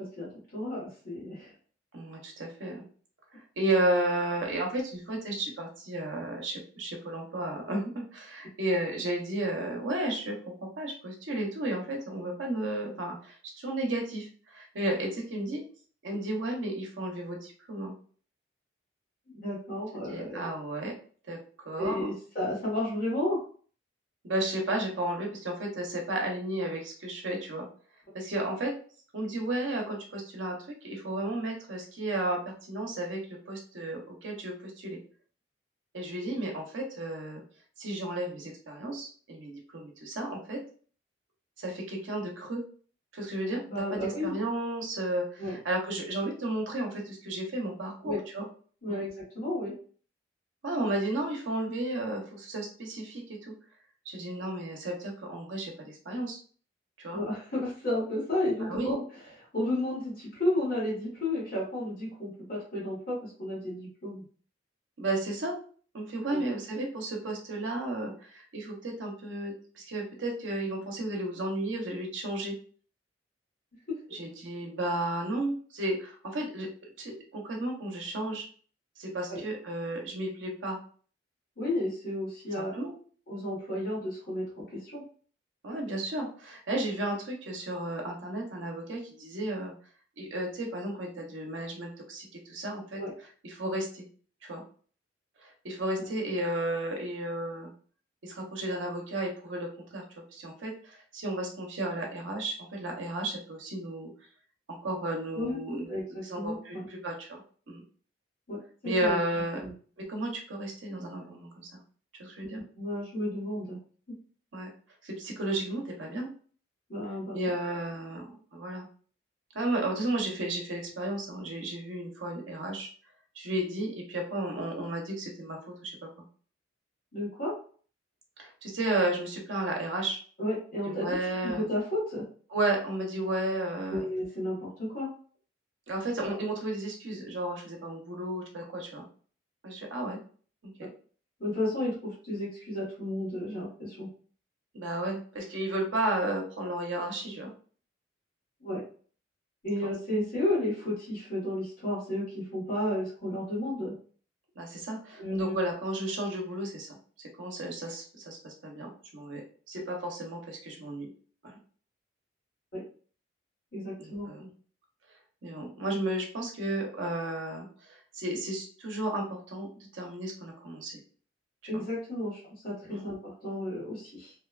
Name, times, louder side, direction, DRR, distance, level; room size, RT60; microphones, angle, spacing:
voice 1, 0.0-1.5 19.3-20.5 21.8-23.4 43.7-44.3 45.4-45.6 48.0-48.2 48.8-49.7 57.1-59.0 59.4-64.2 66.3-66.4 79.3-79.4 81.6-82.7 83.3-85.0 93.0-93.1 105.3-105.6 105.9-106.8 108.5-109.2 109.6-109.7 112.4-113.8 116.9-117.5 127.1-127.5 130.4-131.2 131.4-132.2 133.9-135.1 141.4-144.1 148.6-148.8 149.6-154.0 155.2-155.5 162.7-162.8 163.7-164.3 171.7-174.3, left 1 dB, 50° left, -6 dB, 1.3 m, -32 dB
voice 2, 1.9-2.8 3.6-15.6 16.0-17.9 20.1-20.9 21.3-21.4 21.6-22.1 24.2-27.7 28.1-28.7 29.1-33.2 33.5-35.0 35.9-37.4 37.8-40.6 41.6-42.6 43.1-43.6 43.9-48.4 48.9-49.0 50.6-53.5 54.0-56.4 57.0-57.2 58.6-58.9 65.0-65.6 65.9-72.5 74.1-76.7 77.0-78.4 79.0-80.8 82.6-82.9 85.6-89.7 90.2-93.0 93.4-94.0 94.4-94.6 95.4-97.7 98.2-100.0 100.3-104.1 104.7-106.0 106.3-107.4 107.7-107.8 108.8-109.7 110.1-111.8 112.2-112.6 114.5-114.7 115.0-116.3 117.3-118.8 119.5-122.9 123.3-126.1 128.4-130.2 130.9-131.6 132.5-134.0 135.9-139.1 139.6-140.2 140.6-140.9 144.7-147.5 150.1-150.2 154.6-161.1 161.4-161.6 164.0-164.5 165.4-171.0 171.7-171.8 172.9-173.1, right 1 dB, 85° right, 1 dB, 0.8 m, -33 dB
2.9 x 2.2 x 2.3 m, 0.43 s
head